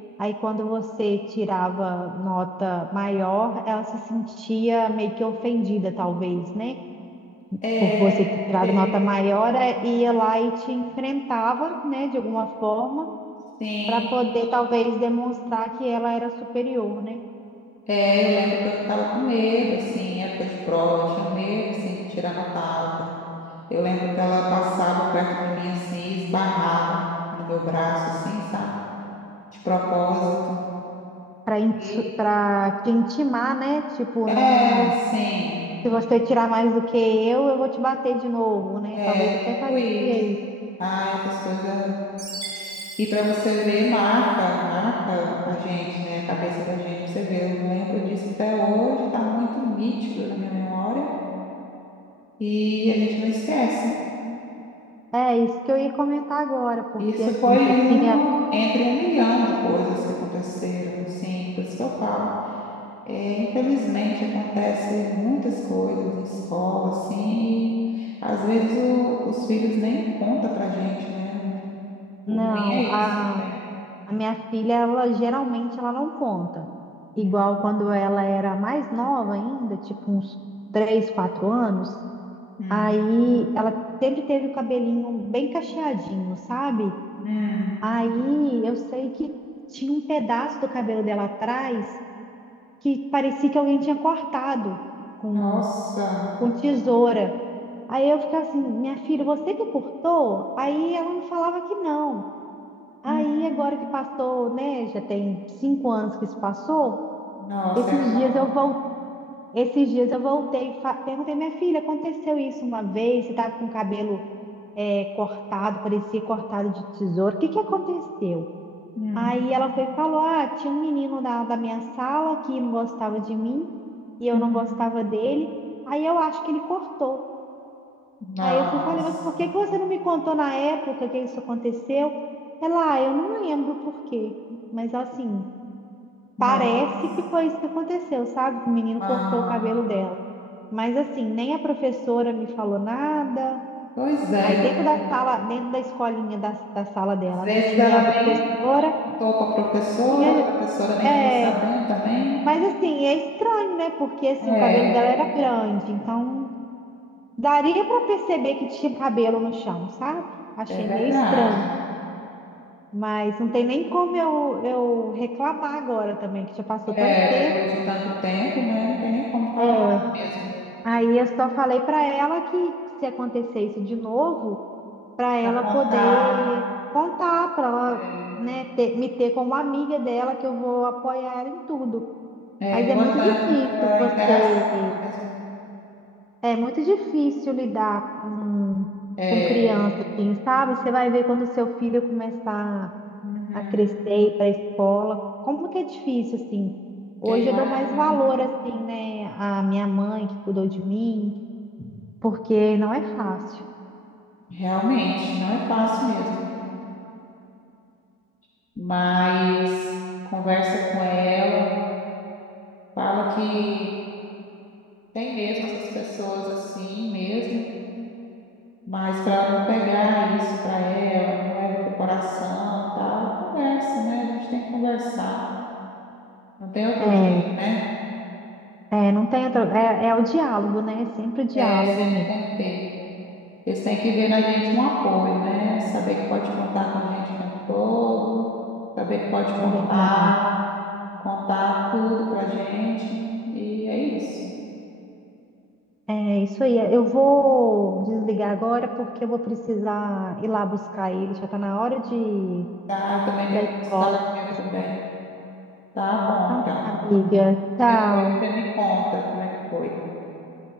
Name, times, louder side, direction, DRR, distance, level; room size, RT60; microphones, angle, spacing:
voice 1, 0.2-6.8 7.5-13.1 13.9-17.2 31.5-34.9 35.8-39.7 40.0-40.4 55.1-58.2 72.3-73.4 74.1-76.7 77.2-80.3 80.7-81.9 82.7-83.7 84.0-86.9 87.8-89.3 89.7-91.8 92.8-94.8 95.2-95.6 96.4-97.3 97.9-102.2 103.0-106.2 106.4-107.0 107.8-108.8 109.5-114.2 114.8-118.4 119.2-123.7 124.2-125.5 125.9-127.2 128.4-132.2 132.6-135.5 136.4-136.9 137.3-140.2 140.7-143.6 144.4-148.4 148.6-149.0 150.1-150.4 151.0-151.5 152.4-156.5 157.4-160.3 160.6-161.6 162.9-167.5 169.6-170.0 170.8-172.7 173.0-174.6 175.2-176.6 176.9-178.0 178.4-182.1 182.7-185.0 186.4-188.9 189.3-189.9 190.2-192.9 193.5-196.7 197.2-201.3 202.2-203.4 227.0-227.5 228.9-232.3 239.6-240.3 246.1-252.7 253.5-254.2 256.5-258.4, right 1 dB, ahead, 6 dB, 0.4 m, -23 dB
voice 2, 7.6-8.1 8.6-9.0 13.6-14.1 17.9-23.1 23.7-27.0 27.3-28.8 29.6-30.6 31.8-32.0 34.3-35.7 38.9-39.3 39.7-40.1 40.8-42.0 42.5-42.7 43.0-51.1 52.4-53.9 57.0-62.3 63.1-71.7 72.3-72.9 73.4-73.6 77.2-77.3 82.6-82.9 87.2-87.8 95.3-96.3 103.0-103.3 107.4-108.5 119.0-119.3 124.3-124.7 128.2-128.9 129.4-129.6 136.4-136.7 139.0-139.7 144.0-144.6 147.4-148.4 148.9-150.3 150.8-151.1 151.4-152.4 154.4-154.9 160.7-161.7 166.9-170.5 175.4-176.3 177.9-178.3 182.6-183.4 183.7-184.4 184.7-185.4 189.2-189.6 193.2-193.8 197.2-198.2 204.5-206.5 208.8-209.9 210.3-211.7 213.0-214.0 215.1-217.7 218.9-225.4 226.6-227.8 231.5-232.8 233.7-238.5 239.0-240.5 241.2-244.5 252.9-253.6 254.0-255.0 255.9-256.9 257.9-259.9, left 1 dB, 20° left, -4 dB, 1.3 m, -23 dB
Chime, 42.2-44.5, right 3 dB, 50° right, 2.5 m, -37 dB
12.5 x 12.0 x 3.1 m, 2.8 s
cardioid pair, 80°, 38 cm